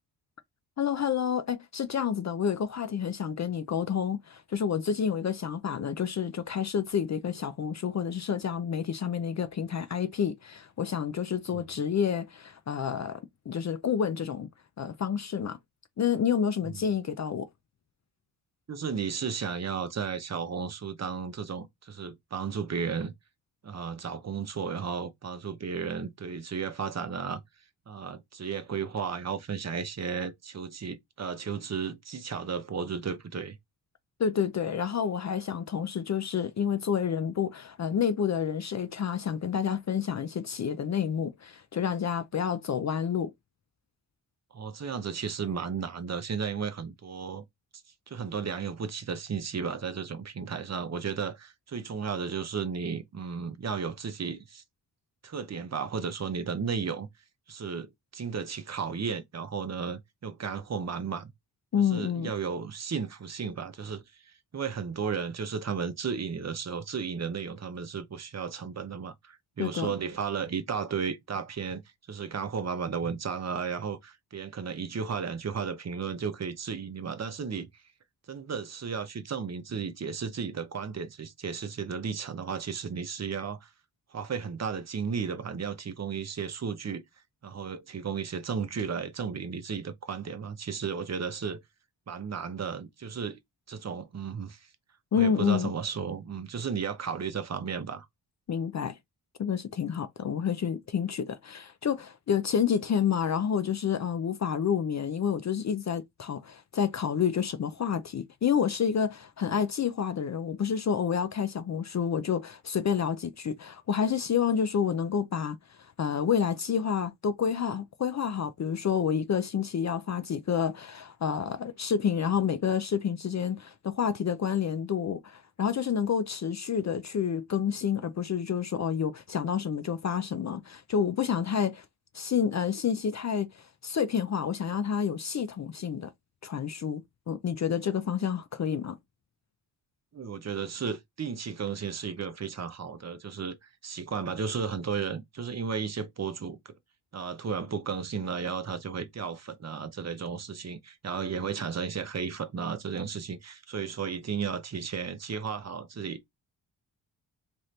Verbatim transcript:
h e l l o h e l l o 哎，是这样子的，我有一个话题很想跟你沟通，就是我最近有一个想法呢，就是就开设自己的一个小红书或者是社交媒体上面的一个平台 I P，我想就是做职业呃就是顾问这种呃方式嘛，那你有没有什么建议给到我？就是你是想要在小红书当这种，就是帮助别人呃找工作，然后帮助别人对职业发展啊、呃职业规划，然后分享一些求职呃求职技巧的博主，对不对？对对对，然后我还想同时就是因为作为人部呃内部的人事 H R，想跟大家分享一些企业的内幕，就让大家不要走弯路。哦，这样子其实蛮难的。现在因为很多就很多良莠不齐的信息吧，在这种平台上，我觉得最重要的就是你嗯要有自己特点吧，或者说你的内容就是经得起考验，然后呢又干货满满，就是嗯嗯。要有信服性吧。就是因为很多人就是他们质疑你的时候，质疑你的内容，他们是不需要成本的嘛。比如说是的。你发了一大堆大篇就是干货满满的文章啊，然后别人可能一句话两句话的评论就可以质疑你嘛，但是你真的是要去证明自己、解释自己的观点、解解释自己的立场的话，其实你是要花费很大的精力的吧？你要提供一些数据，然后提供一些证据来证明你自己的观点嘛。其实我觉得是蛮难的，就是这种嗯，我也不知道怎嗯嗯。么说，嗯，就是你要考虑这方面吧。明白，这个是挺好的，我会去听取的。就有前几天嘛，然后我就是呃无法入眠，因为我就是一直在讨在考虑就什么话题，因为我是一个很爱计划的人，我不是说哦我要开小红书我就随便聊几句，我还是希望就是说我能够把呃未来计划都规划规划好，比如说我一个星期要发几个呃视频，然后每个视频之间的话题的关联度。然后就是能够持续的去更新，而不是就是说哦有想到什么就发什么，就我不想太信呃信息太碎片化，我想要它有系统性的传输。嗯，你觉得这个方向可以吗？我觉得是定期更新是一个非常好的就是习惯吧，就是很多人就是因为一些博主更呃突然不更新了，然后他就会掉粉啊之类这种事情，然后也会产生一些黑粉啊这种事情，所以说一定要提前计划好自己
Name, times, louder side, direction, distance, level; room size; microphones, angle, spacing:
voice 1, 0.8-14.5 14.8-15.6 16.0-17.5 34.2-43.3 61.7-62.3 69.6-69.9 95.1-95.7 98.5-99.0 99.4-115.6 116.0-131.8 132.1-136.1 136.4-139.0, left 7 dB, 40° left, 0.4 m, -29 dB
voice 2, 18.7-23.1 23.6-27.4 27.9-33.6 44.5-47.4 48.1-54.6 55.2-57.1 57.5-61.3 61.8-71.8 72.1-77.8 78.3-83.7 84.1-87.0 87.4-91.6 92.1-93.4 93.7-94.7 95.1-98.1 140.1-146.7 147.1-156.3, right 6 dB, 35° right, 0.7 m, -34 dB
2.7 x 2.6 x 3.2 m
cardioid pair, 50°, 45 cm